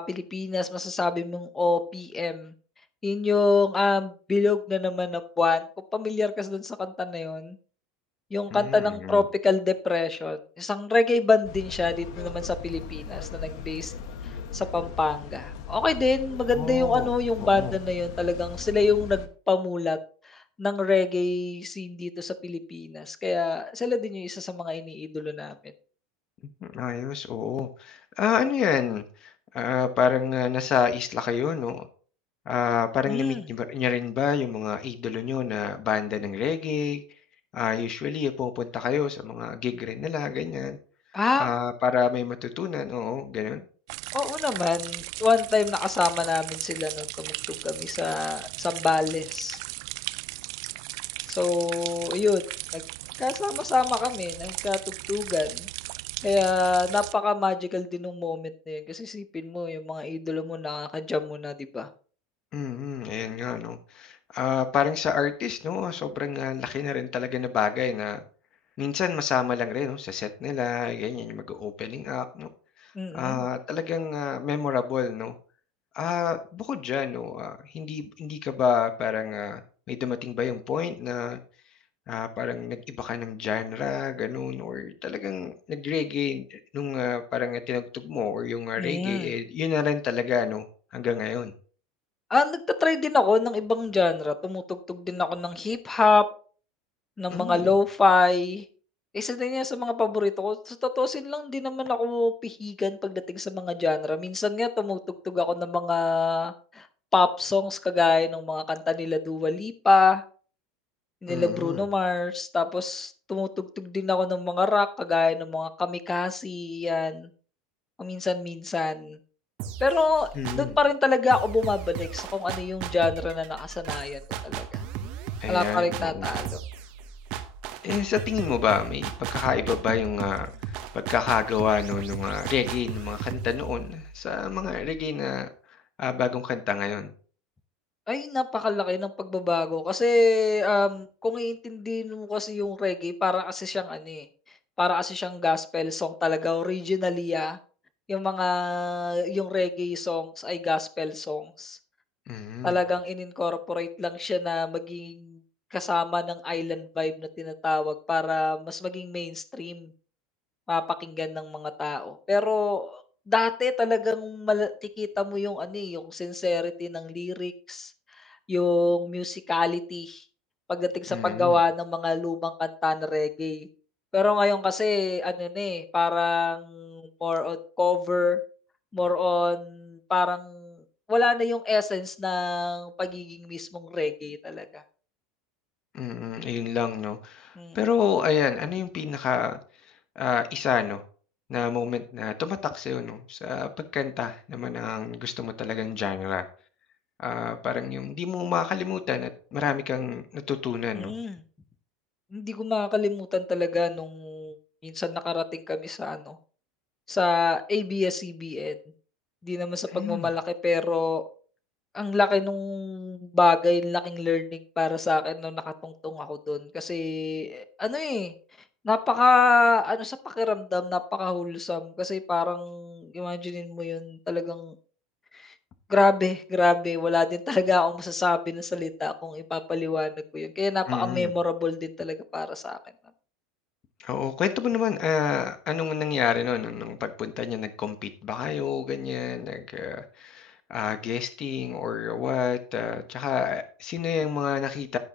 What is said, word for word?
Pilipinas masasabi mong O-P-M. Yun yung, um, Bilog na Naman na Buwan, kung pamilyar ka dun sa kanta na yun? Yung kanta Hmm, ng mm. Tropical Depression, isang reggae band din siya dito naman sa Pilipinas na nag-based sa Pampanga. Okey din, maganda yung Oh, ano, yung banda oo. na yun talagang sila yung nagpamulat ng reggae scene dito sa Pilipinas kaya sila din yung isa sa mga iniidolo namin. Mhm, ayos, oo. Ah, ano 'yan, ah, parang, ah, nasa isla kayo 'no? Ah, parang na-meet Hmm. niyo ba niyo rin ba yung mga idolo niyo na banda ng reggae? Ah, usually pumupunta kayo sa mga gig rin nila ganyan, Ah. ah, para may matutunan, oo, gano'n? Oo naman, one time nakasama namin sila nung tumugtog kami sa Zambales. So, iyon nagkasama-sama kami, nagkatugtugan. Kaya napaka-magical din nung moment na yun kasi isipin mo yung mga idolo mo nakaka-jam mo na, 'di ba? Mm, ayan nga 'no. Ah, parang sa artist 'no, sobrang, ah, laki na rin talaga na bagay na minsan masama lang rin 'no, sa set nila ganyan, yung mag-o-opening act 'no. Mm. Ah, talagang, ah, memorable 'no. Ah, bukod diyan 'no, ah, hindi hindi ka ba parang, ah, may dumating ba yung point na, ah, parang nag-iba ka ng genre gano'n or talagang nag-reggae nung, ah, parang tinugtog mo or yung, ah, reggae, Hmm. eh, yun na rin talaga 'no, hanggang ngayon? Ah, nagta-try din ako ng ibang genre, tumutugtog din ako ng hip-hop, ng mga Hmm. lo-fi. Isa din yan sa mga paborito ko. Sa tutuusin lang di naman ako pihigan pagdating sa mga genre. Minsan nga tumutugtog ako ng mga pop songs kagaya nung mga kanta nila Dua Lipa, nila Bruno Mm. Mars. Tapos tumutugtog din ako ng mga rock kagaya ng mga Kamikasi, 'yan, paminsan-minsan. Pero dun Mm. pa rin talaga ako bumabalik sa kung ano yung genre na nakasanayan ko talaga. Wala pa Ayan, ring oo. tatalo. Eh, sa tingin mo ba may pagkakaiba ba yung, ah, pagkakagawa 'no nung, ah, reggae nung mga kanta noon sa mga reggae na, ah, bagong kanta ngayon? Ay, napakalaki ng pagbabago kasi, um, kung iintindihin mo kasi yung reggae para kasi siyang ano, eh, para kasi siyang gospel song talaga originally, ah. Yung mga yung reggae songs ay gospel songs. Mm. Talagang in-incorporate lang siya na maging kasama ng island vibe na tinatawag para mas maging mainstream, mapakinggan ng mga tao. Pero dati talagang mala makikita mo yung ano, eh, yung sincerity ng lyrics, yung musicality pagdating sa Mm. paggawa ng mga lumang kanta na reggae. Pero ngayon kasi ano na, eh, parang more on cover, more on parang wala na yung essence ng pagiging mismong reggae talaga. Mm, ayun lang 'no. Mm. Pero ayan, ano yung pinaka, ah, isa 'no, na moment na tumatak sa'yo 'no, sa pagkanta naman ng gusto mo talagang genre? Ah, parang yung di mo makakalimutan at marami kang natutunan 'no? Hmm. Hindi ko makakalimutan talaga nung minsan nakarating kami sa ano, sa A B S-C B N. Di naman sa Hmm. pagmamalaki pero ang laki nung bagay, laking learning para sa'kin nung nakatungtong ako dun. Kasi ano, eh, napaka-ano sa pakiramdam, napaka-wholesome kasi parang imaginin mo yun talagang grabe, grabe wala din talaga akong masasabi na salita kung ipapaliwanag ko yun. Kaya Mm. napaka-memorable din talaga para sa'kin nun. Oo, kuwento mo naman, ah, anong nangyari nun nung nung pagpunta niyo, nag-compete ba kayo ganyan, nag, ah, ah, guesting or what? Ah, tsaka sino yung mga nakita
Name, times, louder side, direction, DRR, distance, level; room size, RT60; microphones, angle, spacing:
voice 1, 0.0-2.5 3.0-5.6 5.9-7.6 8.3-13.9 14.5-20.0 20.3-25.5 33.1-33.4 41.1-41.5 44.1-49.6 51.3-52.4 52.7-52.8 53.2-55.7 56.2-61.9 72.9-73.5 88.8-89.3 92.3-96.2 97.2-98.6 99.1-105.0 105.2-106.9 107.1-110.2 111.2-117.3 118.0-119.2 119.8-124.8 125.5-126.6 138.1-144.3 144.8-147.6 148.1-151.8 152.6-155.4 155.7-159.9 160.7-164.7 165.0-167.9 168.5-170.2 170.7-173.7 174.1-178.4 178.9-180.8 181.1-184.8 187.6-187.8 200.9-201.4 202.3-204.6 204.8-206.4 207.1-208.7 209.4-211.2 211.9-218.3 218.8-224.8 225.3-225.5 225.9-232.8, left 3 dB, 10° left, 12 dB, 0.7 m, -26 dB
voice 2, 8.5-9.2 16.6-17.1 17.4-17.8 26.4-31.9 32.5-37.0 37.5-40.8 41.4-43.7 62.5-68.2 68.8-72.5 72.8-75.3 75.9-79.6 79.9-81.4 82.1-90.6 90.9-91.5 97.3-97.7 111.3-111.8 120.3-120.8 125.4-126.3 127.8-137.1 152.3-152.8 171.1-171.6 185.9-189.6 190.2-191.0 191.5-196.5 197.2-201.1 209.9-210.3 230.9-231.3 234.0-245.0, left 8 dB, 25° left, 10 dB, 1.0 m, -28 dB
sound 1, 11.4-19.3, left 6 dB, 65° left, 1.1 m, -37 dB
sound 2, 43.9-57.1, right 20 dB, 60° right, 0.3 m, -36 dB
sound 3, 119.6-120.8 121.3-135.0, right 8 dB, 40° right, 0.9 m, -36 dB
10.5 x 10.5 x 2.9 m, 0.41 s
supercardioid pair, 180°, 3 cm